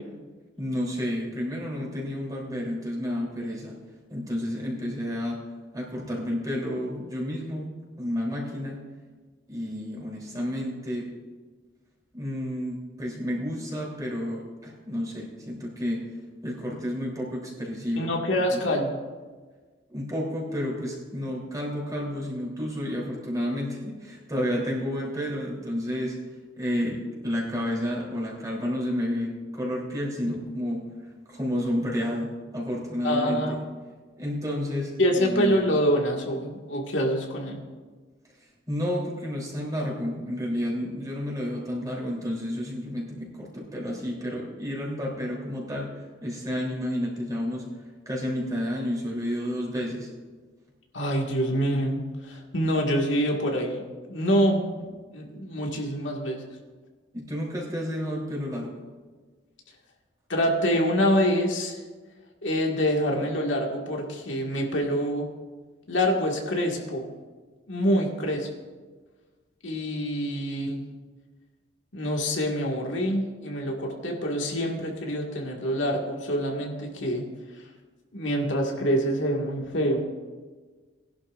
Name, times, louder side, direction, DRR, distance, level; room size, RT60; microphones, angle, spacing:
voice 1, 0.6-3.8 4.1-5.4 5.7-8.8 9.5-11.1 12.1-16.1 16.4-18.1 18.5-18.6 19.9-26.2 26.6-30.9 31.3-33.6 34.2-35.6 38.7-47.7 48.0-50.1 57.1-58.8, equal, 20° right, -3 dB, 3.2 m, -31 dB
voice 2, 18.0-19.0 33.0-33.6 35.0-37.6 50.9-53.8 54.1-56.4 60.3-61.8 62.4-65.3 65.9-67.1 67.7-68.5 69.6-70.8 71.9-77.2 78.1-80.0, equal, 80° left, 0 dB, 1.9 m, -26 dB
19.5 x 11.5 x 2.5 m, 1.4 s
head